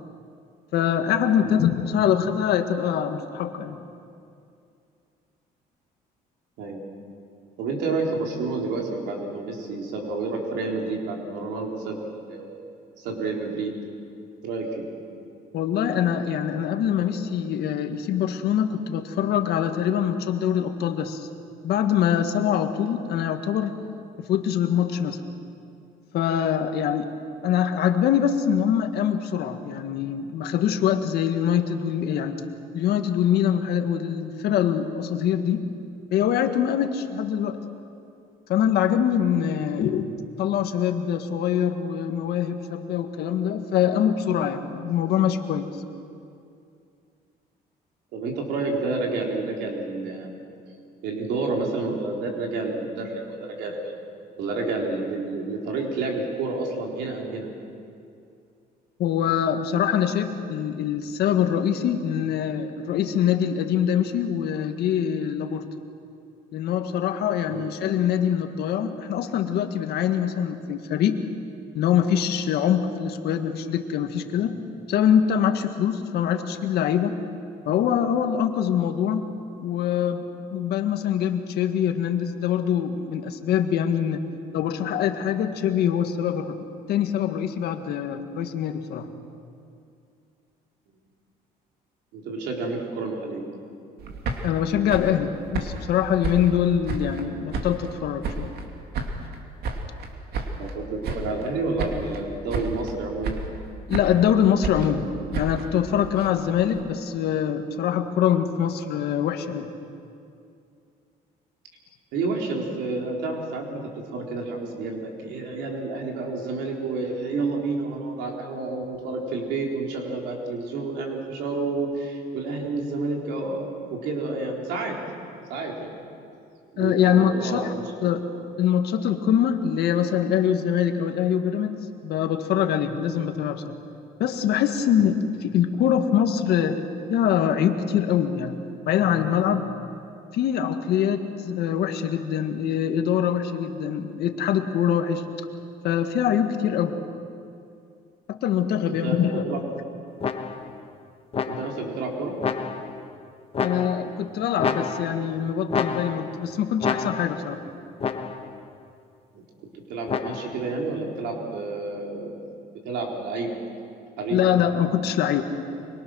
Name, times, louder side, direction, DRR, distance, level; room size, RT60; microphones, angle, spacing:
voice 1, 0.7-3.8 15.5-21.3 21.6-23.7 24.3-25.2 26.1-27.1 27.4-32.4 32.7-35.6 36.1-37.6 38.5-40.0 40.4-45.7 59.0-65.6 66.5-71.2 71.7-74.5 74.9-77.2 77.6-79.3 79.6-80.3 80.5-84.2 84.5-86.6 86.9-89.1 94.4-98.5 103.9-109.7 126.8-127.7 128.0-128.2 128.6-131.7 132.0-133.8 134.2-138.6 138.8-139.7 140.3-145.2 145.8-147.0 148.3-149.4 153.6-157.6 164.3-165.4, left 9 dB, 75° left, 6 dB, 1.7 m, -24 dB
voice 2, 7.6-12.6 13.0-13.7 14.4-14.8 39.6-39.7 48.1-50.4 51.0-54.0 54.4-57.5 67.5-67.7 92.1-93.5 100.6-103.5 112.1-125.0 125.5-126.0 126.7-127.9 135.0-135.1 148.9-149.6 151.4-152.4 159.3-162.3 162.8-163.5 164.2-164.4, right 3 dB, 85° right, 0 dB, 3.9 m, -30 dB
sound 1, 94.0-97.3 97.5-98.7 98.9-100.8 101.0-101.5 101.8-102.2 102.5-102.9 103.2-104.3 104.6-106.8, right 3 dB, 70° right, 2.6 m, -32 dB
sound 2, 150.2-150.8 151.3-151.9 152.4-153.1 153.5-154.2 154.6-155.3 155.7-156.4 156.8-157.5 158.0-158.6 160.1-160.7, left 5 dB, 35° left, 1.2 m, -29 dB
24.5 x 23.0 x 6.3 m, 2.5 s
cardioid pair, 110°, 17 cm